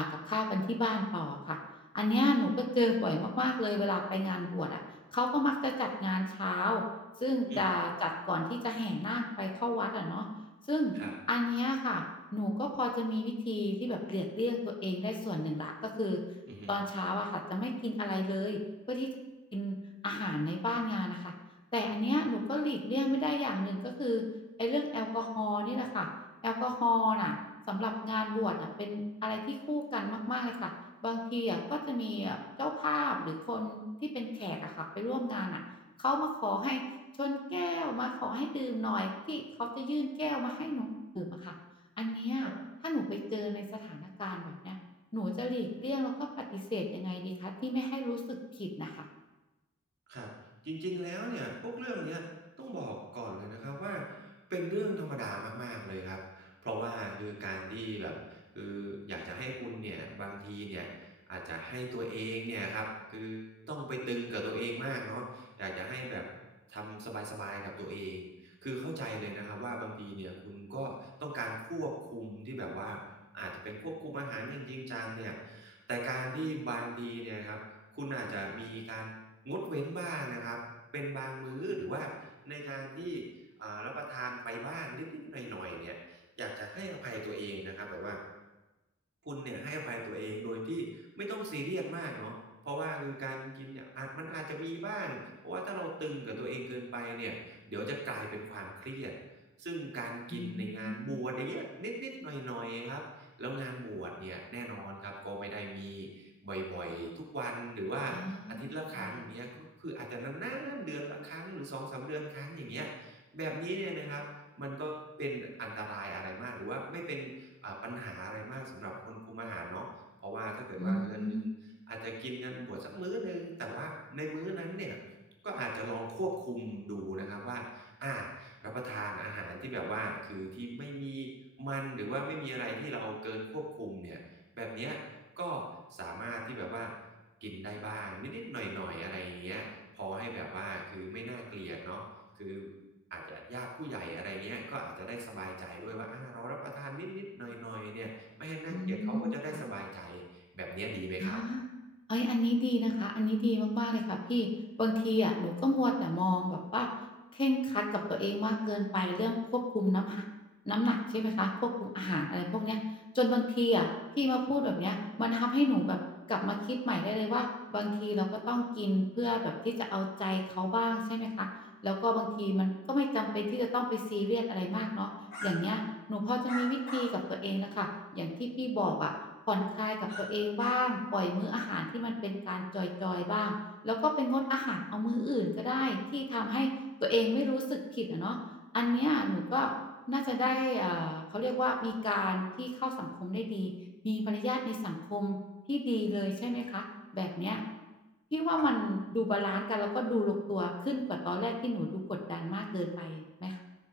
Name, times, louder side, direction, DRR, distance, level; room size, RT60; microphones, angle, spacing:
voice 1, 0.0-1.6 1.9-4.8 5.1-6.8 7.2-10.3 10.7-11.0 11.3-12.0 12.3-16.2 16.7-18.6 18.9-19.1 19.5-19.7 20.0-21.3 21.7-24.2 24.6-26.1 26.4-27.3 27.7-30.7 31.0-35.6 36.0-36.8 37.2-41.5 42.0-42.5 42.8-44.8 45.1-48.2 48.6-49.1 100.3-101.0 108.1-108.7 109.0-109.1 120.8-121.4 148.7-149.6 151.2-151.6 152.1-154.5 154.8-156.9 157.3-160.2 160.6-162.8 163.1-163.9 164.2-166.0 166.3-171.5 171.8-175.1 175.4-175.8 176.1-177.9 178.1-179.1 179.5-183.5 183.8-186.7 187.0-188.4 188.7-189.7 190.1-193.7 194.0-195.4 195.7-196.8 197.1-197.6 198.3-203.6, left 1 dB, 25° left, 3 dB, 1.5 m, -32 dB
voice 2, 50.6-52.2 52.6-66.3 66.7-73.0 73.3-79.1 79.4-80.6 80.9-83.3 83.6-88.2 89.2-92.4 92.6-99.1 99.6-114.3 114.6-119.9 120.2-121.5 121.9-125.0 125.4-131.3 131.6-135.0 135.4-136.9 137.4-142.0 142.3-142.7 143.1-151.4 198.6-198.7, right 1 dB, 55° right, -1 dB, 3.0 m, -39 dB
sound 1, 175.3-175.5 176.5-177.0 177.6-177.7 180.1-180.2 180.6-180.7, left 1 dB, 55° left, 4.9 m, -39 dB
17.5 x 7.6 x 5.3 m, 1.1 s
head